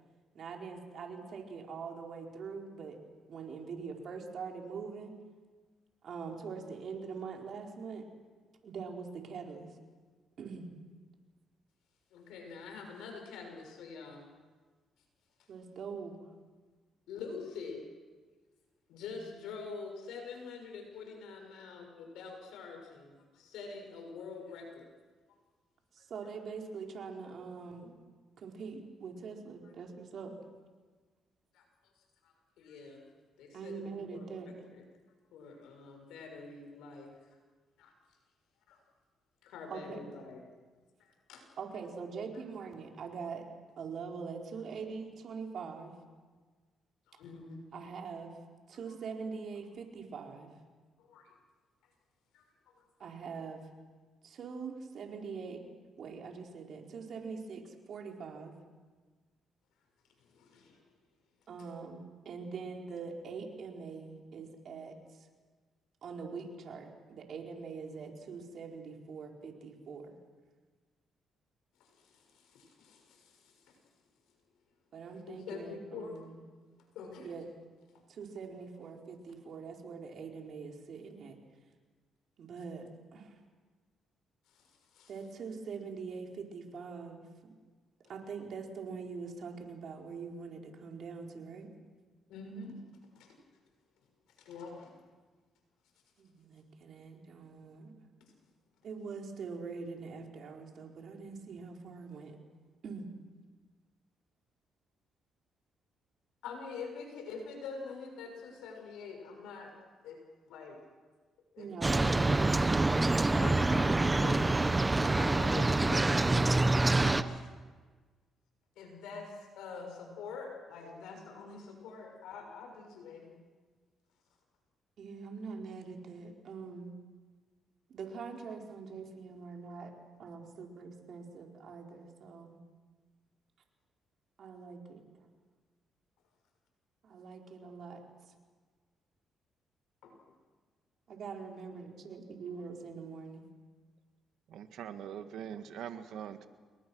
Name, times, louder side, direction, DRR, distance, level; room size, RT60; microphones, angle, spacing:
voice 1, 0.3-3.0 3.3-5.1 6.0-8.1 8.6-9.8 10.4-10.7 15.5-16.2 25.9-27.9 28.4-30.4 33.5-34.5 39.7-40.2 41.6-43.4 43.8-45.9 47.7-48.3 48.7-50.5 53.0-53.6 54.2-55.6 56.0-58.5 61.5-65.3 66.0-70.2 74.9-76.4 77.2-77.5 78.1-81.4 82.4-83.4 85.1-87.5 88.1-91.7 96.2-97.9 98.8-102.4 102.8-103.1 111.6-112.5 125.0-126.9 127.9-129.9 130.2-132.6 134.4-135.0 137.0-138.0 141.1-143.4, right 5 dB, 60° right, 1 dB, 4.4 m, -43 dB
voice 2, 12.1-14.3 17.1-17.8 18.9-24.9 31.5-31.6 32.2-33.0 33.4-34.3 34.7-34.8 35.3-37.2 37.8-37.9 38.7-38.8 39.4-40.4 41.0-41.5 47.1-47.6 51.0-51.3 52.3-52.4 53.0-53.1 60.2-60.9 71.8-73.8 75.3-76.2 76.9-77.3 77.9-78.0 84.5-85.1 92.3-92.7 93.0-93.4 94.3-95.0 98.2-98.3 106.4-109.7 110.0-110.2 110.5-110.8 111.5-111.7 113.4-117.4 118.8-123.4 140.0-140.3, left 4 dB, 90° left, 3 dB, 6.4 m, -46 dB
sound 1, 111.8-117.2, right 2 dB, 20° right, 1.1 m, -26 dB
voice 3, 144.5-146.5, right 9 dB, 80° right, 9 dB, 1.6 m, -42 dB
29.0 x 22.5 x 6.3 m, 1.4 s
cardioid pair, 90°, 0 cm